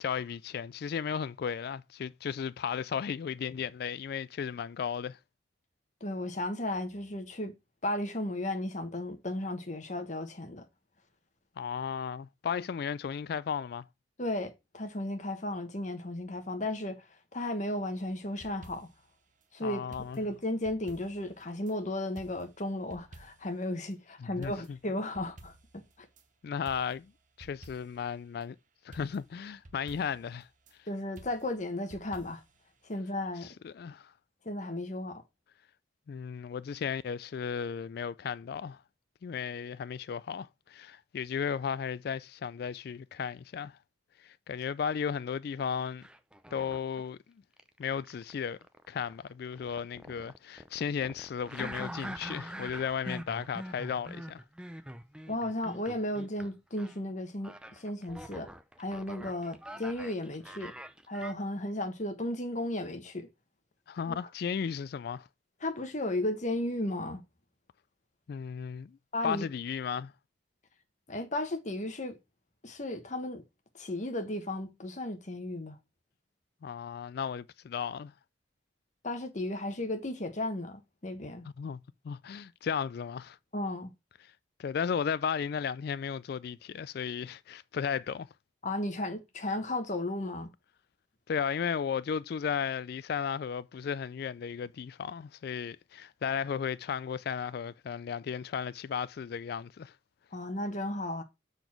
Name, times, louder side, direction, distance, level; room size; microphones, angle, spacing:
voice 1, 0.0-5.2 11.6-13.9 19.6-20.2 24.2-24.8 26.4-27.1 27.4-28.6 28.8-30.5 33.4-34.1 36.1-38.8 39.2-43.8 44.2-46.0 46.5-47.2 47.8-48.6 48.9-54.4 63.9-65.3 68.3-69.0 69.2-70.1 76.6-78.1 81.6-81.8 82.0-83.4 84.6-88.3 91.3-99.9, left 7 dB, 55° left, 0.3 m, -35 dB
voice 2, 6.0-7.6 7.8-10.6 12.5-12.6 14.2-17.1 17.3-18.9 19.5-19.9 20.2-25.8 30.9-32.4 32.9-33.5 34.4-35.2 55.3-58.5 58.8-60.7 61.1-63.3 64.1-64.2 65.6-67.2 69.1-69.4 71.1-72.2 72.6-73.4 73.8-75.8 79.0-81.5 83.5-83.9 88.6-90.5 100.3-101.2, left 1 dB, 40° left, 1.3 m, -34 dB
sound 1, 18.1-19.1 19.9-21.8 22.2-23.6 23.9-24.0 24.4-26.3 26.7-28.1 28.4-28.5 28.9-30.7 31.2-32.6 32.9-33.0, right 1 dB, 45° right, 1.0 m, -54 dB
sound 2, 46.0-47.1 47.6-56.5 56.8-57.0 57.4-61.3, right 1 dB, 5° right, 0.5 m, -44 dB
6.9 x 4.1 x 5.9 m
head